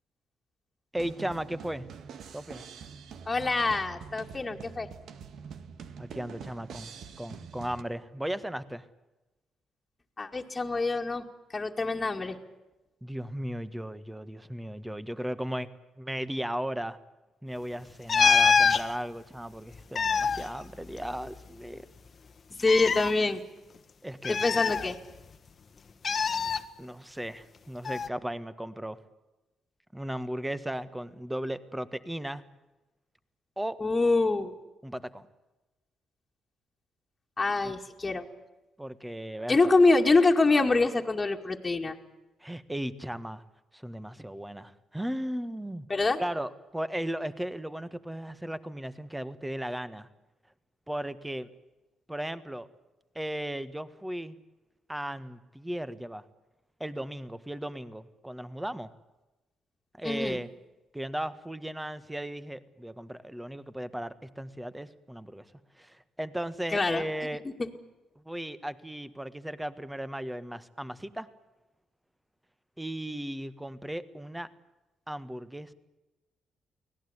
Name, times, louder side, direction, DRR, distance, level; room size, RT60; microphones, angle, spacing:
voice 1, 0.9-1.9 2.3-2.6 6.0-6.9 7.2-8.9 13.0-15.7 16.0-17.0 17.4-21.9 24.0-24.6 26.8-29.0 29.9-32.4 33.6-33.8 34.8-35.2 37.6-37.7 38.8-39.6 42.4-43.4 43.7-45.9 46.2-50.1 50.9-51.5 52.1-52.7 53.1-54.4 54.9-56.2 56.8-58.9 60.0-60.5 60.9-65.4 65.7-67.4 68.2-71.3 72.8-74.5 75.1-75.7, right 1 dB, 5° right, 13 dB, 1.6 m, -36 dB
sound 1, 0.9-7.8, right 6 dB, 70° right, 1.9 m, -45 dB
voice 2, 3.3-4.9 10.2-11.2 11.5-12.4 22.6-23.4 24.3-25.0 33.8-34.5 37.4-38.2 39.5-41.9 45.9-46.2 60.0-60.4 66.7-67.0 67.4-67.5, left 3 dB, 25° left, 1 dB, 2.3 m, -25 dB
sound 2, 18.1-18.8 19.7-21.4 21.7-21.8 22.6-23.1 24.2-25.3 26.0-26.6 27.8-28.1, left 5 dB, 45° left, 1.5 m, -25 dB
24.5 x 18.0 x 10.0 m, 1.1 s
cardioid pair, 90°, 0 cm